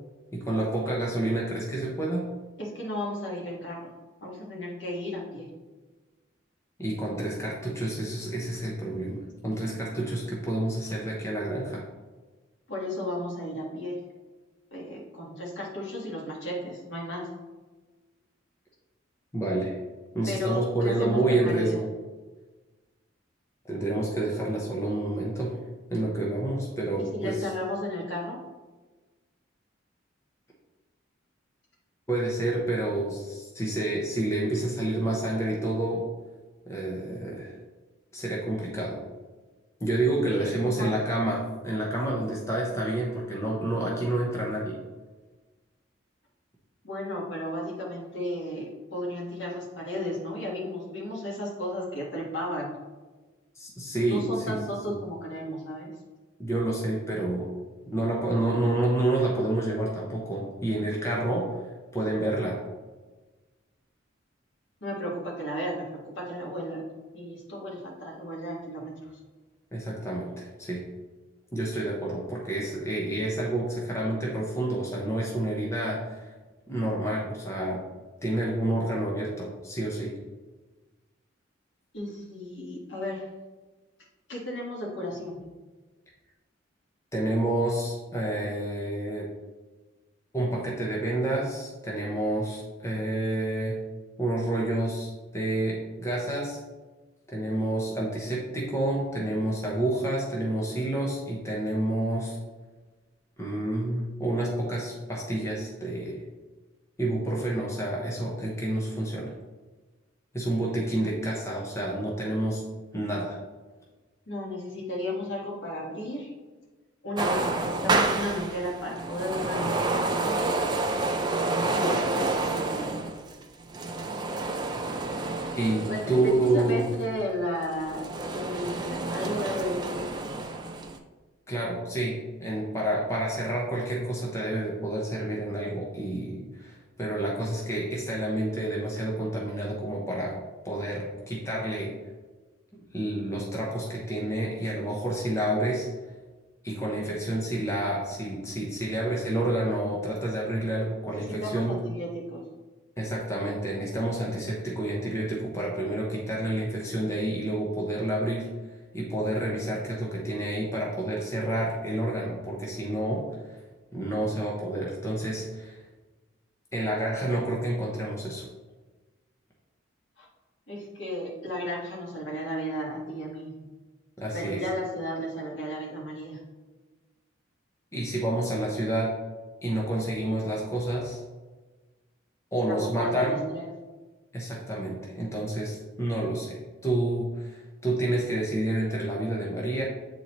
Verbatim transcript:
¿Y con la poca gasolina crees que se pueda? Es que no vamos a ir en carro, vamos a tener que ir a pie. Y con tres cartuchos, eso es- ese es el problema. Con tres cartuchos, ¿qué podemos hacer de aquí a la granja? Por eso vamos a ir a pie, eh, con tres cartuchos y los machetes, no hay más. Vale, nos estamos Pero, ¿qué poniendo hacemos muy con en Alicia? riesgo. Tendríamos que dejarla sola un momento en lo que vamos, ¿Y pero si la pues encerramos en el carro? puede ser, pero si se, si le empieza a salir más sangre y todo, eh, sería complicado. Yo digo que la ¿Qué? dejemos en la Bueno, cama, en la cama donde está, está bien, porque no, no, aquí no entra nadie. bueno, pero básicamente podrían tirar las paredes, ¿no? Ya vimos, vimos esas cosas que trepaban. S- No Sí, son sí, tan sí, tontos sí. como creemos, ¿sabes? Yo lo sé, pero no, la, po- no, no, no, no nos la podemos llevar tampoco. Y en el carro pueden verla. No me preocupa que la vean, me preocupa que la huelan. Y esto huele fatal, huele a kilómetros. Exactamente, sí. Yo estoy de acuerdo, porque es, eh, es algo exageradamente profundo, o sea, no es una herida normal, o sea, tiene algún órgano abierto, sí o sí. Y si, a ver, ¿qué tenemos de curación? Tenemos eh, un paquete de vendas, tenemos eh, unos rollos de gasas, tenemos antiséptico, tenemos agujas, tenemos hilos y tenemos mm, unas pocas pastillas de ibuprofeno, o sea, eso que, que nos funciona. Es un botiquín de casa, o sea, no tenemos nada. No, necesitaríamos algo para abrir, una venda, necesitamos una manguera para poder usar el antiséptico. Y Pre- tú, Precisamente la, el- hay un grado de equilibrio. claro, sí, en, para, para cerrar cualquier cosa te debe de poder servir en algo, y, pero la cosa es que está el ambiente demasiado contaminado como para poder quitarle los trapos que tiene, y a lo mejor si la abres y con la infección, si, la, si, si, si le abres el órgano o tratas de abrirle algo con la Necesitamos infección. antibióticos. Exactamente, necesitamos antiséptico y antibiótico para primero quitarle la infección de ahí y luego poderla abrir y poder revisar qué es lo que tiene ahí para poder cerrar el órgano, porque si no, no se va a poder. Entonces, en la granja no creo que encontremos eso. Es que la granja nos salvaría la vida a ti y a mí, Así pero ir a es. la ciudad le salvaría la vida a María. Y si vamos a la ciudad y no conseguimos las cosas, o nos Provocarle el matan, estrés. exactamente. Entonces, no lo sé. Tú, tú tienes que decidir entre la vida de María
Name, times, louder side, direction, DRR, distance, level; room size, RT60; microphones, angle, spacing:
voice 1, 0.3-2.3 6.8-11.8 19.3-19.8 20.1-21.9 23.7-25.6 25.9-27.5 32.1-36.0 36.7-37.6 38.1-39.0 39.8-44.8 53.6-54.6 54.9-55.0 56.4-57.5 57.9-61.6 61.9-62.6 69.7-70.8 71.5-76.3 76.7-77.8 78.2-80.1 87.1-89.3 90.3-93.8 94.2-96.6 97.3-102.4 103.4-106.2 107.0-109.3 110.3-112.6 112.9-113.4 125.5-126.9 131.5-140.4 140.6-141.9 142.7-145.9 146.6-151.8 153.0-158.5 158.9-163.3 163.9-165.8 166.7-168.4 174.2-174.6 177.9-179.1 179.6-181.2 182.5-183.4 184.3-189.8, right 1 dB, 15° left, -3 dB, 1.0 m, -29 dB
voice 2, 2.6-3.9 4.2-5.5 12.7-14.0 14.7-17.3 20.3-21.8 27.1-28.4 40.3-40.9 46.8-52.7 54.1-55.9 64.8-66.9 67.1-68.9 81.9-83.3 84.3-85.4 114.3-116.3 117.0-120.6 121.7-123.1 125.9-128.1 128.3-130.1 151.1-152.4 170.2-170.3 170.7-173.6 174.3-176.4 182.7-183.6, left 1 dB, 65° left, -2 dB, 1.6 m, -34 dB
sound 1, 117.2-127.0 127.6-131.0, right 2 dB, 20° right, 0.4 m, -29 dB
8.1 x 4.1 x 3.1 m, 1.3 s
head